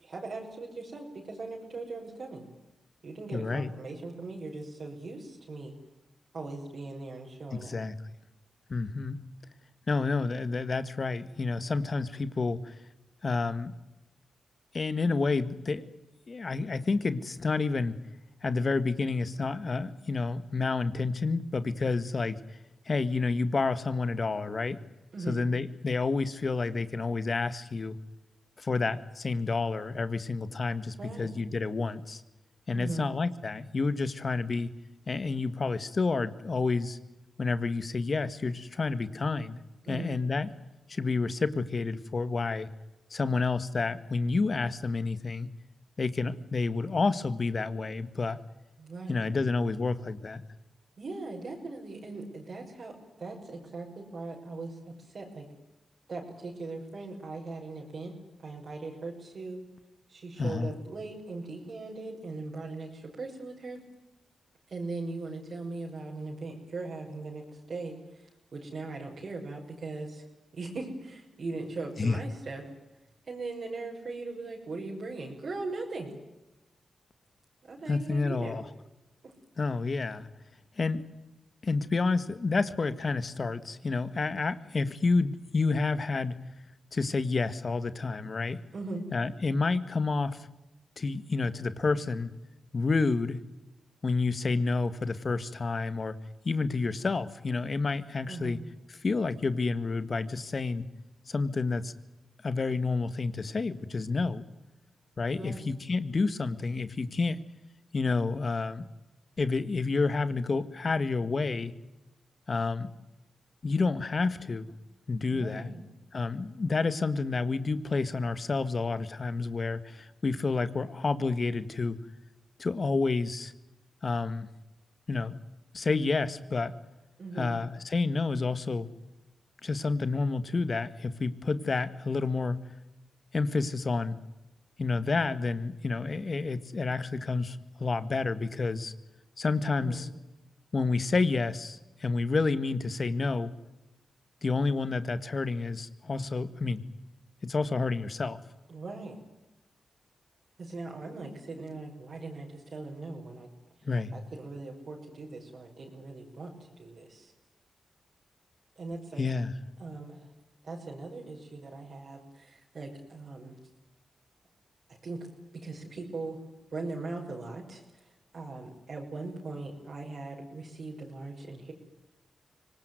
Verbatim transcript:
have an attitude with yourself because I never told you I was coming. You didn't get Right. confirmation from me. You're just so used to me always being there and showing up. Exactly. hmm No, no, that, that, that's right. You know, sometimes people, um, and in a way, they, I, I think it's not even at the very beginning. It's not, uh, you know, malintention, but because like, hey, you know, you borrow someone a dollar, right? So then they they always feel like they can always ask you for that same dollar every single time just because Right. you did it once, and it's not like that. You were just trying to be, and, and you probably still are always. Whenever you say yes, you're just trying to be kind, and, and that should be reciprocated for why someone else that when you ask them anything, they can they would also be that way, but you know Right. it doesn't always work like that. Yeah, definitely. And that's how, that's exactly why I was upset. Like that particular friend, I had an event, I invited her to. She showed Uh-huh. up late, empty handed, and then brought an extra person with her. And then you want to tell me about an event you're having the next day, which now I don't care about because you, you didn't show up to my stuff. And then the nerve for you to be like, what are you bringing? Girl, nothing. I'm not even Nothing going to at be there. all. Oh yeah, and and to be honest, that's where it kind of starts. You know, a a if you you have had to say yes all the time, right? Uh, it might come off to you know to the person rude when you say no for the first time, or even to yourself. You know, it might actually feel like you're being rude by just saying something that's a very normal thing to say, which is no, right? If you Right. can't do something, if you can't, you know, um, if it, if you're having to go out of your way, um, you don't have to do that. Right. Um, that is something that we do place on ourselves a lot of times, where we feel like we're obligated to to always, um, you know, say yes, but uh, saying no is also just something normal too. That if we put that a little more emphasis on, you know, that, then you know it, it, it's it actually comes a lot better, because Right. sometimes when we say yes and we really mean to say no, the only one that that's hurting is also, I mean, it's also hurting yourself. Right. Because now I'm like sitting there like, why didn't I just tell him no when Right. I, I couldn't really afford to do this or I didn't really want to do this? And that's like, Yeah. um, that's another issue that I have. Like, um, I think because people run their mouth a lot, um, at one point I had received a large inhe-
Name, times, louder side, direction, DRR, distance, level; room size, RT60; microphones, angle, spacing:
voice 1, 0.0-2.4 3.0-5.7 6.3-7.8 25.1-25.4 31.0-31.3 32.7-33.1 39.8-40.1 48.8-49.2 51.0-55.5 56.1-58.1 58.4-59.6 60.1-63.8 64.7-70.2 70.5-72.6 73.3-76.1 77.6-78.6 79.2-79.3 88.7-89.0 98.3-98.6 105.4-105.7 115.3-115.8 127.2-127.5 139.8-140.0 148.7-149.2 150.6-153.5 154.1-157.3 158.8-159.2 159.8-160.3 160.6-163.6 165.0-165.2 165.5-166.4 166.7-171.7, right 3 dB, 60° right, -3 dB, 6.1 m, -40 dB
voice 2, 3.3-3.7 7.5-7.9 8.7-9.2 9.9-12.8 13.2-13.7 14.7-16.0 16.3-18.0 18.4-22.4 22.9-24.8 25.3-28.0 28.6-32.2 32.7-34.7 35.1-37.0 37.4-39.6 39.9-40.5 40.9-42.7 43.1-45.5 46.0-48.4 49.1-50.4 60.4-60.7 72.0-72.2 77.9-78.6 79.6-80.3 80.8-81.0 81.6-86.4 86.9-88.6 89.1-90.5 91.0-92.3 92.7-93.4 94.0-96.2 96.4-98.6 99.0-100.9 101.3-101.9 102.4-104.4 105.2-107.4 107.9-108.9 109.4-111.7 112.5-112.9 113.6-114.7 115.1-115.7 116.1-122.0 122.6-123.5 124.0-124.5 125.1-125.4 125.7-126.7 127.4-128.9 129.6-132.6 133.3-134.2 134.8-138.9 139.4-140.1 140.7-143.5 144.4-146.8 147.4-148.4 153.8-154.1 159.2-159.5, left 4 dB, 50° left, 13 dB, 1.9 m, -29 dB
24.5 x 19.0 x 9.5 m, 0.96 s
cardioid pair, 65°, 0 cm